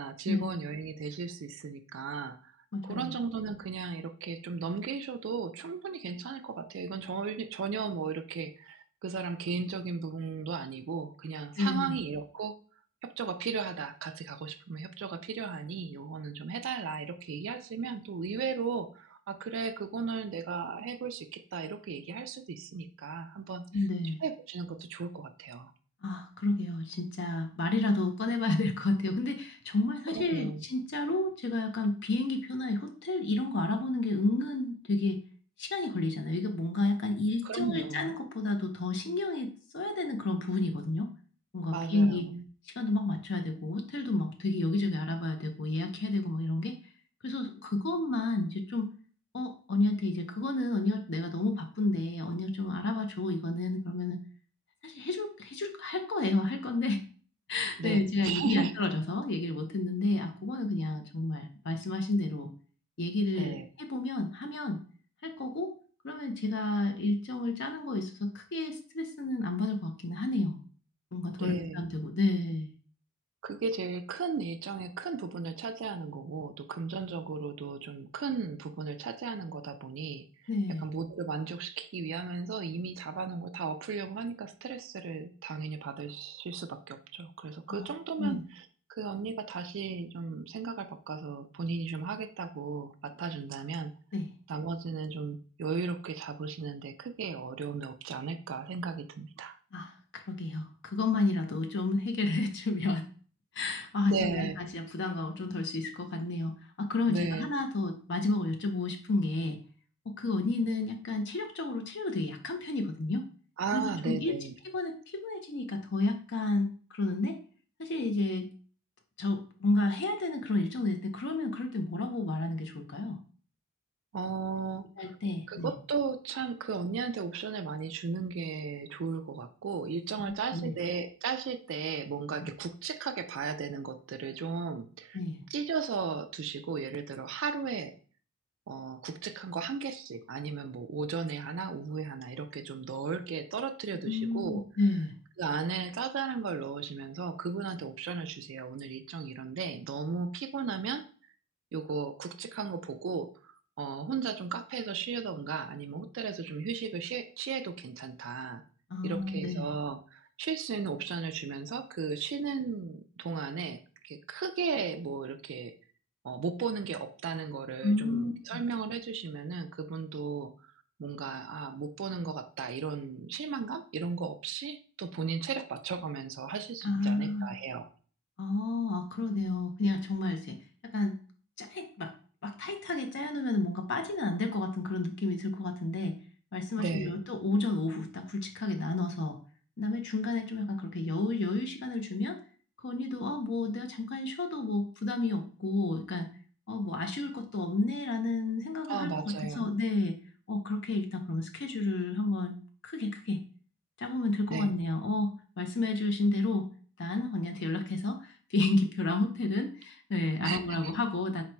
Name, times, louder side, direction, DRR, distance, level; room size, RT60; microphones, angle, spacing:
voice 1, 0.0-2.5 2.8-12.6 13.0-23.6 24.2-25.7 30.1-30.6 37.4-38.1 41.7-42.4 57.8-58.7 63.4-63.7 71.4-71.8 73.4-80.3 80.8-93.9 94.5-99.6 104.1-104.6 107.1-107.5 113.6-114.5 124.1-125.1 125.5-135.2 135.5-138.0 138.7-144.6 145.4-151.0 151.7-158.6 159.0-165.7 166.2-170.7 171.0-177.9 186.8-187.1 198.9-199.7 204.5-204.7 210.4-210.9, right 5 dB, 60° right, 10 dB, 0.3 m, -36 dB
voice 2, 2.7-3.1 11.6-11.9 23.7-24.2 26.0-35.2 35.6-41.1 41.5-42.3 42.8-46.8 47.2-48.9 49.3-54.2 54.8-57.0 57.5-62.5 63.0-64.8 65.2-65.7 66.0-70.6 71.1-72.8 80.5-80.8 87.7-87.9 88.2-88.4 94.1-94.3 99.7-103.1 103.5-109.6 110.2-113.3 113.7-114.4 114.7-117.4 117.8-118.5 119.2-123.2 125.0-125.7 130.5-130.7 132.4-132.5 135.1-135.4 144.0-145.1 158.9-159.7 167.8-168.6 176.8-177.5 178.4-180.6 180.9-181.2 181.6-182.1 182.4-186.1 186.5-189.4 189.8-192.4 192.8-196.3 196.7-200.2 200.5-202.6 202.8-203.4 204.0-206.7 207.0-211.4, left 2 dB, 55° left, 6 dB, 0.6 m, -31 dB
4.0 x 2.1 x 4.4 m, 0.40 s
head